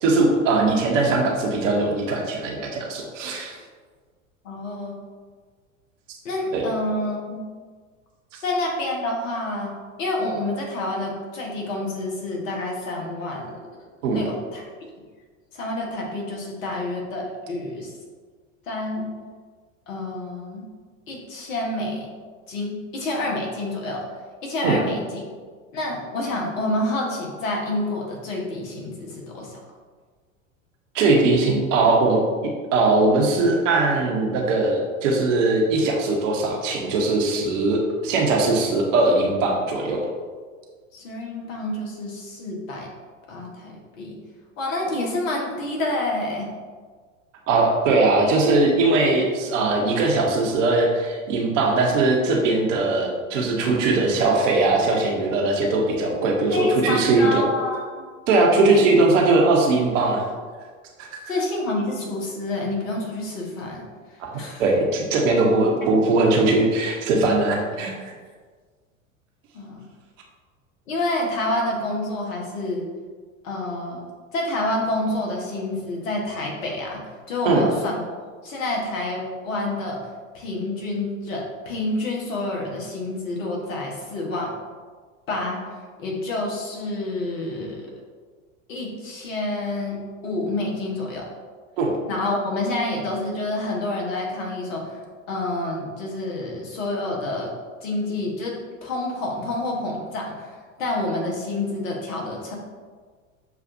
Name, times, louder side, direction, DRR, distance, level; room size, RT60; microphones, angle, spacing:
voice 1, 0.0-3.5 6.5-6.6 8.3-8.4 14.0-14.2 24.6-24.8 30.9-32.2 32.7-40.0 47.5-57.4 58.3-60.3 61.0-61.3 64.3-67.9 77.4-77.7 91.8-92.0, right 3 dB, 65° right, 0 dB, 1.1 m, -20 dB
voice 2, 4.4-5.0 6.2-7.4 8.4-13.5 14.1-14.6 15.5-17.9 18.7-19.1 19.9-20.6 21.1-22.1 22.5-24.0 24.4-25.2 25.7-29.6 40.9-42.9 43.3-44.2 44.6-46.5 56.5-57.9 61.3-63.9 64.3-64.6 69.5-69.8 70.9-72.9 73.4-74.0 74.3-78.0 78.4-80.0 80.3-84.5 85.3-87.9 88.7-91.2 92.1-95.0 95.3-97.5 97.8-100.5 100.8-102.5, left 2 dB, 70° left, -1 dB, 1.3 m, -28 dB
7.1 x 2.5 x 2.6 m, 1.5 s
hypercardioid pair, 90°, 40 cm